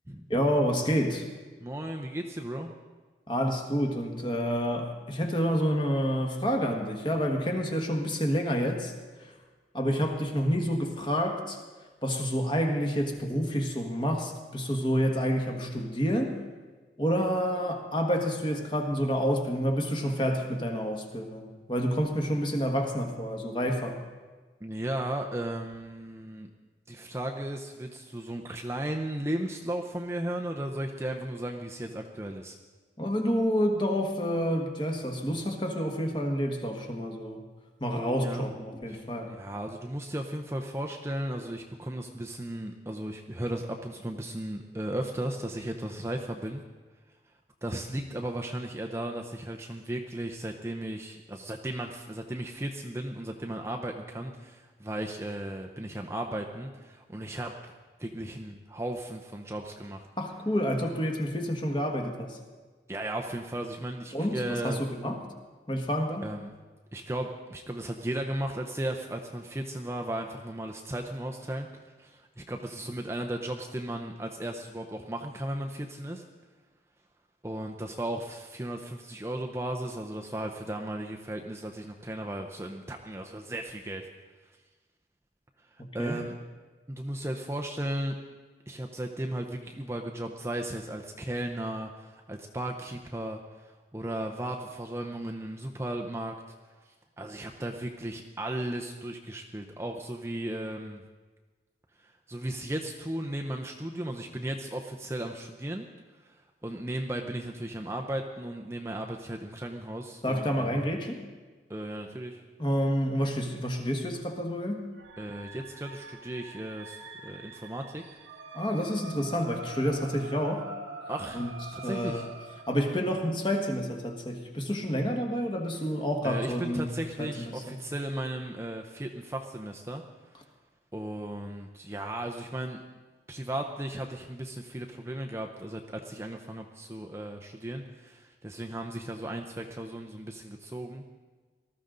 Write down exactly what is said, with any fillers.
Jo, was geht? Moin, wie geht's dir, Bro? Alles gut. Und äh, ich hätte mal so eine Frage an dich, ja, weil wir kennen uns ja schon ein bisschen länger jetzt, aber ich habe dich noch nie so gefragt, was du so eigentlich jetzt beruflich so machst. Bist du so jetzt eigentlich am Studieren oder arbeitest du jetzt gerade in so einer Ausbildung oder bist du schon fertig mit deiner Ausbildung? Weil du kommst mir schon ein bisschen erwachsener vor, also reifer. Ja, ähm, die Frage ist, willst du so einen kleinen Lebenslauf von mir hören oder soll ich dir einfach nur sagen, wie es jetzt aktuell ist? Aber wenn du darauf, äh, wie heißt das, Lust hast, kannst du auf jeden Fall einen Lebenslauf schon mal so mal Ja. rausdroppen, auf jeden Fall. Ja, also du musst dir auf jeden Fall vorstellen, also ich bekomme das ein bisschen, also ich höre das ab und zu mal ein bisschen äh, öfters, dass ich etwas reifer bin. Das liegt aber wahrscheinlich eher daran, dass ich halt schon wirklich, seitdem ich, also seitdem man, seitdem ich vierzehn bin und seitdem man arbeiten kann, war ich, äh, bin ich am Arbeiten und ich habe wirklich einen Haufen von Jobs gemacht. Ach cool, als ob du jetzt mit vierzehn schon gearbeitet hast. Ja, ja, auf jeden Fall. Also ich meine, ich, Und, was äh, hast du gemacht, wenn ich fragen darf? ähm, ich glaube, ich glaube, das hat jeder gemacht, als der, als man vierzehn war, war einfach normales Zeitung austeilen. Ich glaube, das ist somit einer der Jobs, den man als erstes überhaupt auch machen kann, wenn man vierzehn ist. Und das war auf vierhundertfünfzig Euro Basis, also das war halt für damalige Verhältnisse, als ich noch kleiner war, so ein Tacken, das war sehr viel Geld. Okay. Ähm, und du musst dir halt vorstellen, ich habe seitdem halt wirklich überall gejobbt, sei es jetzt als Kellner, als Barkeeper oder Warteversäumung in einem Supermarkt. Also ich habe da wirklich alles durchgespielt, auch so wie, ähm, so wie ich es jetzt tue neben meinem Studium. Also ich bin jetzt offiziell am Studieren und nebenbei bin ich natürlich am Arbeiten und nebenbei arbeite ich halt im Krankenhaus. Darf ich da mal reingrätschen? Äh, ja, natürlich. Ähm, und was studierst, was studierst du jetzt gerade da so? Äh, jetzt gerade studiere ich äh, S- äh, Informatik. Ah, das ist interessant, weil ich studiere das tatsächlich auch. Ach, Und, tatsächlich. äh, aber ich bin noch im Zweitsemester tatsächlich. Bist du schon länger dabei oder bist du auch gerade Äh, ich so bin im tatsächlich Zweitsemester? offiziell in meinem äh, vierten Fachsemester. Und ja, also ich meine, privatlich hatte ich ein bisschen viele Probleme gehabt, also als ich angefangen habe zu äh, studieren. Deswegen haben sich da so ein, zwei Klausuren so ein bisschen gezogen.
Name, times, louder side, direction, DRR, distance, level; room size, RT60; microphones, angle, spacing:
voice 1, 0.3-1.3 3.3-8.9 9.2-9.3 9.7-11.6 12.0-16.4 17.0-24.0 33.0-37.4 37.8-39.3 60.2-62.4 64.1-65.2 65.7-66.3 86.0-86.2 110.2-111.2 112.6-114.8 118.5-120.7 121.3-122.3 122.7-126.9 127.2-127.7, equal, 25° left, 3 dB, 1.4 m, -29 dB
voice 2, 1.6-2.7 24.6-26.5 26.9-32.6 38.2-38.5 38.9-46.6 47.6-57.5 58.0-60.1 62.9-64.8 66.2-66.5 66.9-76.2 77.4-84.1 85.7-86.3 86.9-88.1 88.7-96.3 97.2-101.0 102.0-105.9 106.2-110.8 111.7-112.4 115.2-118.0 121.1-122.3 126.2-130.0 130.9-132.8 133.3-141.0, right 1 dB, 15° right, 2 dB, 0.6 m, -35 dB
sound 1, 114.9-123.1, right 3 dB, 90° right, 1.4 m, -44 dB
19.0 x 13.5 x 3.9 m, 1.4 s
head